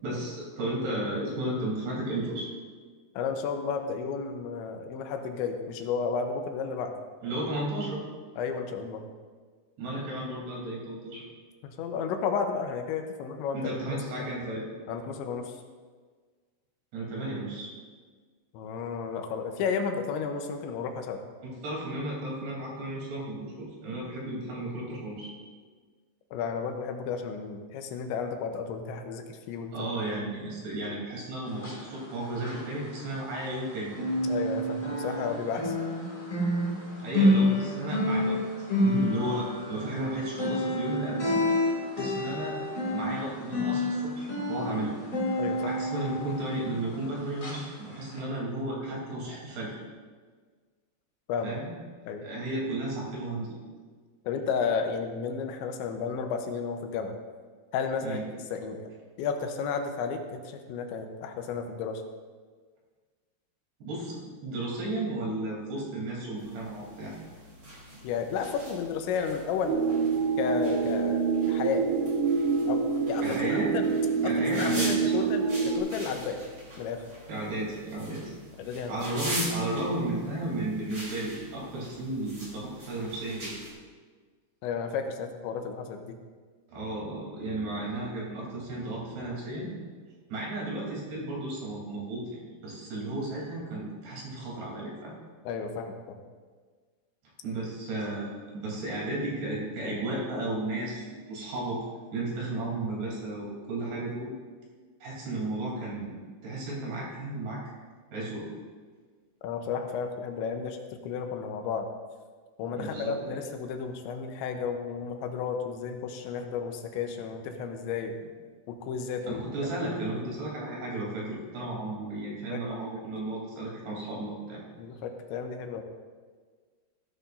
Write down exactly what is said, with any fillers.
بس طب انت اسمه ده، انت امتحاناتك امتى اصلا؟ انا ان شاء الله هبدا يوم آه، يوم الاحد الجاي، مش اللي هو بعد بكره، ده اللي بعده. اللي هو تمنتاشر. ايوه ان شاء الله. ما انا كمان برضه هبدا يوم تمنتاشر. ان شاء الله نروح مع بعض بقى، يعني كده نتفق نروح مع بعض انت تقريبا امتحانات نفس الساعه اليوم. كام طيب؟ على اتناشر ونص. انا تمانية ونص. اه لا خلاص، في ايام هبدا تمانية ونص، ممكن نبقى نروحها سوا. انت تعرف ان انا تعرف ان انا ميعاد تمانية ونص ده ما بحبوش خالص، يعني انا بحب الامتحان لما يكون اتناشر ونص. لا انا برضه بحبه كده، عشان تحس ان انت عندك وقت اطول تذاكر فيه وت... اه يعني الس- يعني بحس ان انا لما بصحى الصبح وافضل اذاكر تاني بحس ان انا معايا يوم كامل. ايوه ايوه فاهم، بصراحه بيبقى احسن. ايوه لو بتحس ان انا معاك وقت، اللي هو لو في حاجه ما لحقتش اخلصها في اليوم اللي قبله، بحس ان انا معايا وقت ان انا اصحى الصبح واقعد اعملها. ايوه صح. عكس بقى لما يكون تمانية، لما يكون بقى تمانية ونص بحس ان انا اللي هو حتى لو صحيت الفجر. فاهمك. فاهم. ايوه. هي كلها ساعتين وهنزل. طب انت، يعني بما ان احنا مثلا بقالنا اربع سنين اهو في الجامعه، هل مثلا امم الس- يعني ايه اكتر سنه عدت عليك انت شايف انها كانت احلى سنه في الدراسه؟ بص، دراسيا ولا في وسط الناس والمجتمع وبتاع؟ يعني لا فكك من الدراسيه، يعني الاول ك ك كحياه، او كاكتر سنه كحياة. عامه. اكتر سنه كحياة عامه إعدادي. كتوتال كتوتال عجباك من الاخر. إعدادي إعدادي. اعدادي على هندسه. الرغم على الرغم من إنها من بالنسبة لي من أكتر السنين اللي ضغطت فيها نفسيا جدا. ايوه انا فاكر ساعه الحوارات اللي حصلت دي. اه يعني مع إنها كانت من أكتر السنين اللي ضغطت فيها نفسيا، مع إنها دلوقتي ستيل برضه لسه مض- مضغوط يعني، بس اللي هو ساعتها كان كنت حاسس إن في خطر عليا، فاهم. ايوه فاهمك فاهم. بس آه، بس إعدادي ك... كأجواء بقى وناس وأصحابك اللي أنت داخل معاهم المدرسة وكل حاجة دول، تحس إن الموضوع كان، تحس إن أنت معاك، فاهم، معاك عزوة كده. انا بصراحه فعلا كنت بحب الايام دي عشان خاطر كلنا كنا مع بعض، وما دخلنا بقى بالظبط. كنا لسه جداد ومش فاهمين حاجه، ومحاضرات وازاي نخش نحضر والسكاشن وتفهم ازاي، والكويزات انا كنت والامتحانات. بسالك انا كنت بسالك على اي حاجه لو فاكر، كنت انا مع عمرو يعني، فاهم، انا وعمرو كنا بنقعد نسالك احنا واصحابنا وبتاع. فاكر الايام دي حلوه.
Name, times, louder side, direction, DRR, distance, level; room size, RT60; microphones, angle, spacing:
voice 1, 0.0-2.5 7.2-8.0 9.8-11.2 13.5-14.7 16.9-17.7 21.4-25.3 29.7-33.9 37.0-38.4 38.8-41.4 41.9-42.6 42.9-44.9 45.6-49.8 51.4-51.7 52.2-53.5 58.0-58.2 63.8-67.1 73.2-73.7 74.2-75.3 77.3-78.3 78.9-83.5 86.7-89.7 90.3-95.1 97.4-101.8 102.1-104.3 105.0-106.1 106.4-107.6 108.1-108.5 112.7-113.2 119.2-124.6, right 1 dB, 55° right, -4 dB, 5.1 m, -34 dB
voice 2, 3.2-6.9 8.4-9.0 11.6-13.6 14.2-14.3 14.9-15.5 18.5-21.2 26.3-29.9 30.4-30.5 34.2-35.8 45.4-45.7 51.3-51.5 52.1-52.2 54.2-57.2 57.7-58.2 58.5-58.9 59.2-62.0 68.0-69.8 70.4-71.9 72.7-73.9 74.2-75.5 75.8-76.4 76.8-77.1 78.6-79.0 84.6-86.2 95.4-96.2 109.4-110.8 111.0-111.9 112.6-118.2 118.7-119.4 122.5-122.6 124.8-125.8, left 6 dB, 80° left, 5 dB, 2.9 m, -32 dB
sound 1, 31.5-33.6 33.9-47.0 47.4-47.6 48.1-48.2, left 1 dB, 65° left, 0.8 m, -29 dB
sound 2, 66.4-83.7, right 1 dB, 25° right, 3.3 m, -42 dB
sound 3, 69.7-75.8, right 5 dB, 80° right, 3.3 m, -26 dB
16.0 x 11.0 x 2.6 m, 1.5 s
omnidirectional pair, 5.8 m